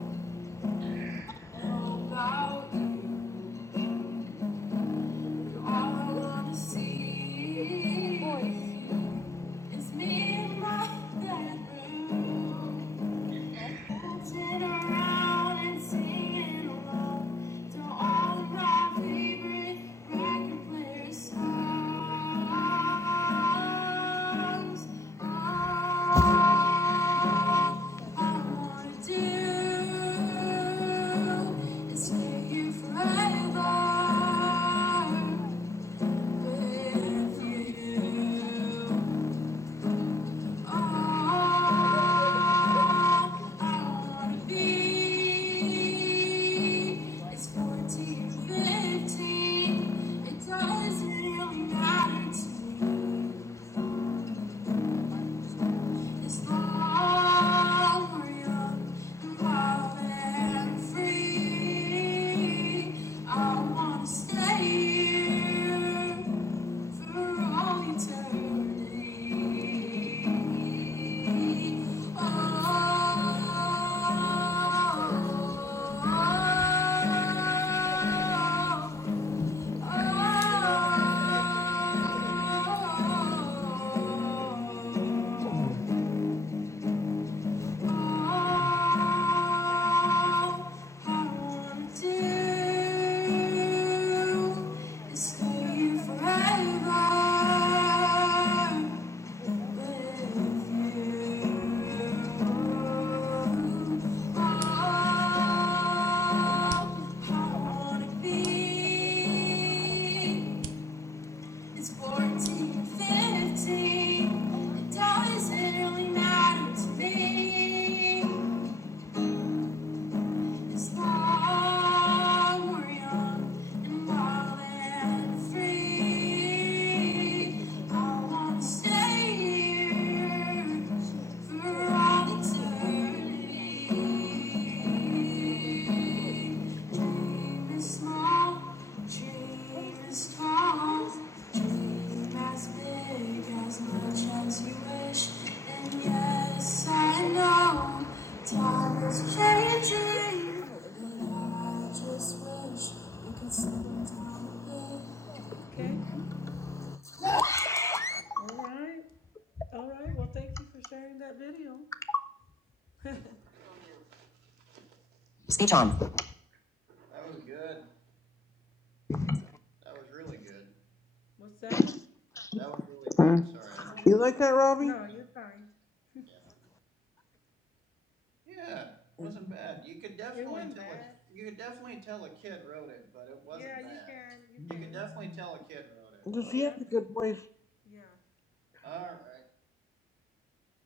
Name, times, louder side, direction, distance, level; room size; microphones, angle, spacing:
voice 1, 0.0-1.2 1.5-158.4 162.1-162.2 165.5-166.3 169.1-169.5 171.7-171.9 172.4-172.6 173.2-173.5 173.8-174.9 179.2-179.3 184.6-185.0 186.3-187.5, left 3 dB, 15° left, 0.5 m, -29 dB
voice 2, 0.8-1.9 13.3-14.3 22.7-22.8 50.2-50.5 50.8-51.1 163.1-163.2 163.5-165.0 166.9-168.0 169.8-170.7 172.6-174.2 176.3-176.4 178.5-181.0 181.3-184.1 184.7-186.7 188.8-189.4, right 7 dB, 75° right, 2.1 m, -46 dB
voice 3, 44.8-45.4 48.2-48.3 153.8-154.0 155.4-156.0 158.4-159.0 159.7-161.9 163.0-163.4 171.4-171.9 173.8-174.1 174.8-175.7 176.1-176.3 180.3-181.1 183.5-185.0 186.5-186.8 187.8-188.2, left 7 dB, 65° left, 1.4 m, -44 dB
sound 1, 72.6-83.0, left 5 dB, 35° left, 0.9 m, -54 dB
sound 2, 101.7-107.8, right 1 dB, 15° right, 4.1 m, -59 dB
sound 3, 104.5-114.4, right 9 dB, 55° right, 0.7 m, -48 dB
9.6 x 4.8 x 7.0 m
cardioid pair, 110°, 17 cm